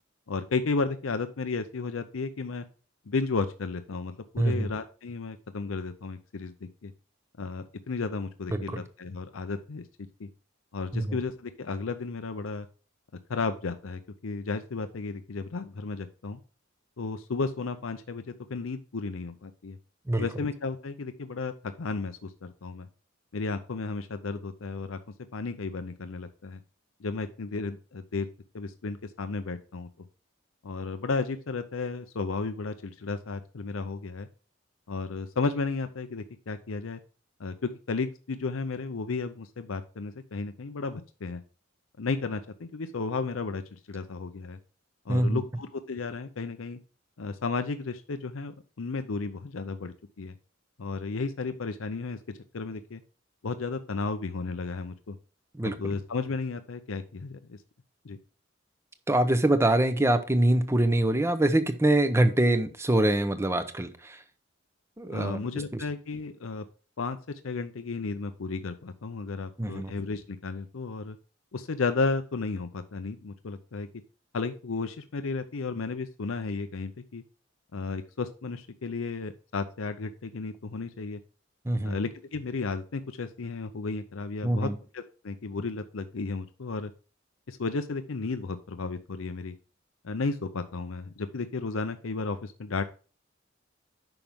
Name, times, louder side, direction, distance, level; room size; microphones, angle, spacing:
voice 1, 0.3-2.6 3.1-6.9 7.4-10.3 10.7-12.7 13.3-16.4 17.0-19.8 20.2-22.9 23.3-25.0 25.3-26.6 27.0-28.3 28.5-29.9 30.6-34.3 34.9-37.0 37.4-41.4 42.0-44.6 45.1-46.8 47.2-50.4 50.8-52.2 52.5-53.0 53.4-55.2 55.6-57.6 58.0-58.2 65.1-66.6 67.0-71.2 71.5-73.9 74.3-77.2 77.7-81.2 81.8-86.9 87.5-89.5 90.0-92.8, left 4 dB, 85° left, 0.6 m, -33 dB
voice 2, 4.4-4.7 8.5-8.8 10.9-11.2 20.1-20.2 45.1-45.4 55.6-55.9 59.1-64.2 65.0-65.4 69.6-69.9 81.7-81.9 84.4-84.7, right 1 dB, 15° right, 0.7 m, -24 dB
9.1 x 5.9 x 3.5 m
head